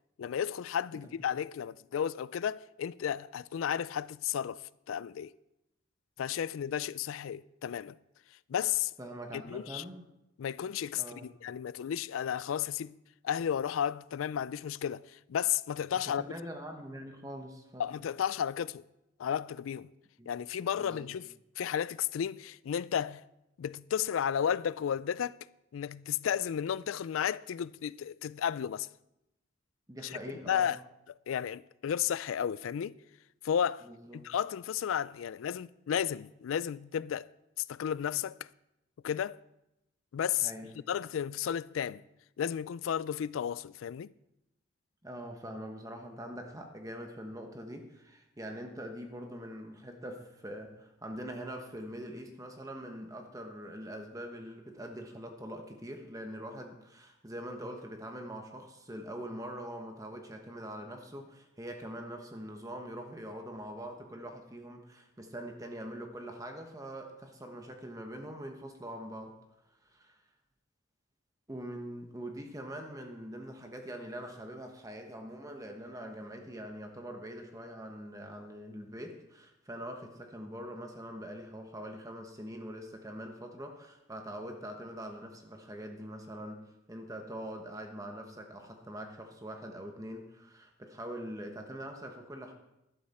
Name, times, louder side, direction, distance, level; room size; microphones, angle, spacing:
voice 1, 0.2-5.3 6.2-8.0 8.5-8.9 9.3-9.8 10.4-13.0 13.2-16.4 17.8-18.8 19.2-19.9 20.3-23.2 23.6-25.4 25.7-28.9 30.0-30.2 30.4-30.8 31.3-33.0 33.4-33.9 34.1-37.3 37.6-38.4 39.0-39.4 40.1-40.5 40.9-42.0 42.4-44.1, left 9 dB, 85° left, 0.3 m, -33 dB
voice 2, 9.0-10.0 10.9-11.2 16.2-17.9 20.2-20.3 20.8-21.1 29.9-30.7 33.8-34.3 40.4-40.7 45.0-69.4 69.8-70.2 71.5-92.5, equal, 15° right, 1.1 m, -43 dB
12.5 x 11.5 x 4.3 m
head